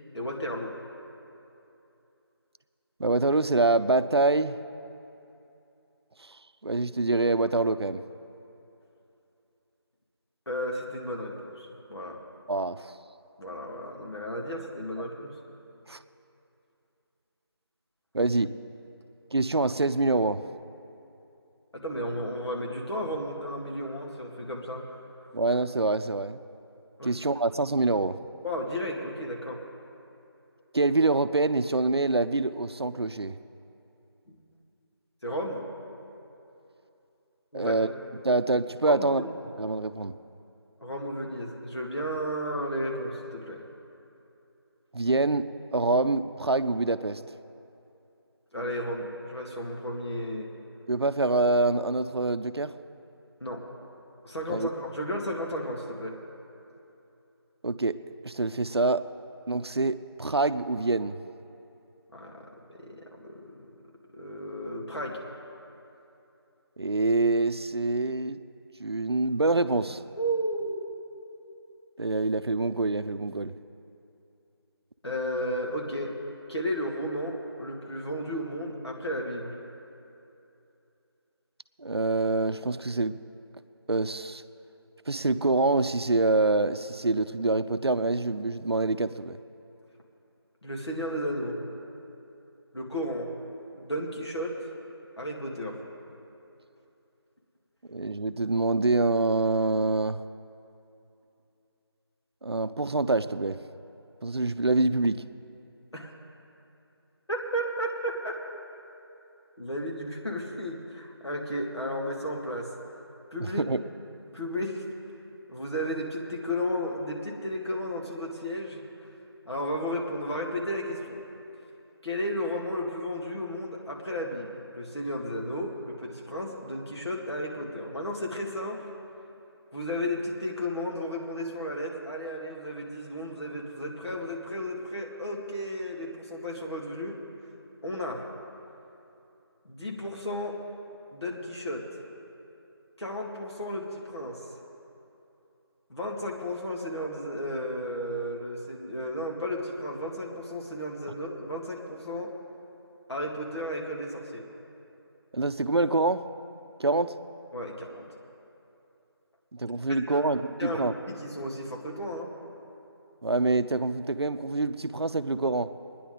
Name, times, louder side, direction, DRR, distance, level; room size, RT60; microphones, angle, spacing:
voice 1, 0.1-0.7 10.5-12.2 13.4-15.4 21.7-25.0 27.0-27.1 28.4-29.6 34.3-34.4 35.2-35.6 37.5-37.7 38.9-39.3 40.8-43.6 48.5-50.5 53.4-53.6 54.2-56.2 62.1-63.5 64.1-65.2 70.2-70.9 75.0-76.2 76.5-79.6 90.6-91.6 92.7-93.3 93.7-94.6 95.2-95.8 105.9-106.1 107.3-108.4 109.6-112.7 113.3-113.6 114.3-114.8 115.5-118.9 119.4-121.2 122.0-128.9 129.7-137.2 137.8-138.3 139.6-140.6 141.1-141.8 143.0-144.4 145.9-152.3 153.1-154.4 157.5-158.0 160.1-160.2 160.6-162.3, equal, 80° left, -1 dB, 2.2 m, -33 dB
voice 2, 3.0-4.6 6.2-6.3 6.6-8.0 12.5-12.9 15.9-16.0 18.1-18.5 19.3-20.4 25.3-26.4 27.0-28.2 30.7-33.4 37.5-37.9 38.2-39.2 39.6-40.1 44.9-47.2 50.9-52.7 54.5-54.7 57.6-58.0 58.2-59.0 59.5-61.2 66.8-68.4 68.8-70.0 72.0-73.5 81.8-83.2 83.9-84.4 85.1-89.4 97.9-100.2 102.4-103.6 104.2-105.2 113.4-113.8 155.3-156.3 156.8-157.1 159.5-160.9 163.2-165.7, right 2 dB, 70° right, 12 dB, 0.5 m, -25 dB
23.0 x 10.0 x 3.9 m, 2.8 s
figure-of-eight pair, 180°, 14 cm